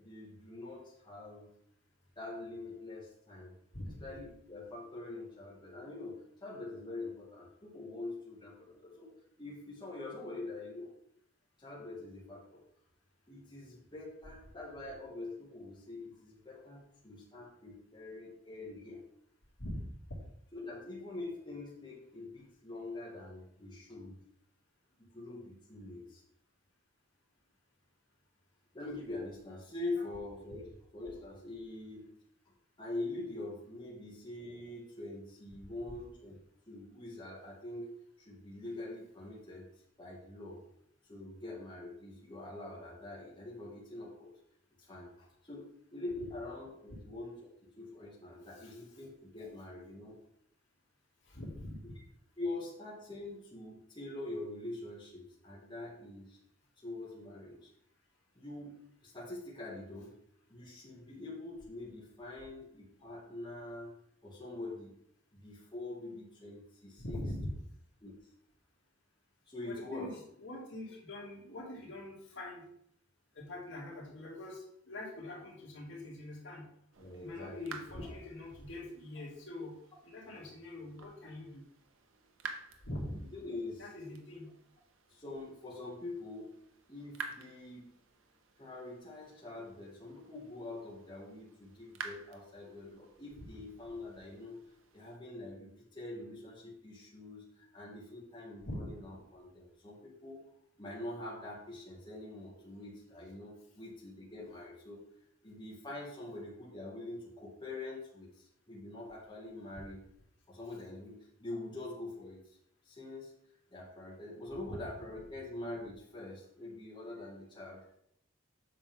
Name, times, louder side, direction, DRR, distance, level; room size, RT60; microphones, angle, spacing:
voice 1, 0.0-1.5 2.2-3.5 4.0-10.9 11.6-12.6 13.3-19.0 20.5-24.2 25.1-26.2 28.7-30.7 30.9-32.1 32.8-36.4 36.7-39.7 40.0-40.6 41.1-44.3 44.8-50.2 52.4-56.4 56.8-57.7 58.3-58.8 59.0-60.1 60.5-63.9 64.2-64.9 65.3-67.2 68.0-68.2 69.5-70.1 77.0-78.1 83.2-83.8 85.1-86.6 86.9-87.9 88.6-94.6 94.9-100.4 100.8-105.0 105.4-110.0 110.5-112.6 112.8-113.3 113.7-117.8, left 2 dB, 25° left, -5 dB, 2.1 m, -44 dB
voice 2, 3.7-4.1 19.6-19.9 48.5-48.8 51.3-51.8 67.0-67.5 69.6-72.6 73.3-76.6 77.2-79.7 80.0-81.6 82.8-83.2 83.8-84.5 98.7-98.9 114.7-114.8, left 1 dB, 65° left, -3 dB, 2.6 m, -43 dB
sound 1, 76.9-95.2, right 4 dB, 90° right, 0.9 m, -52 dB
8.6 x 6.3 x 3.6 m, 0.71 s
head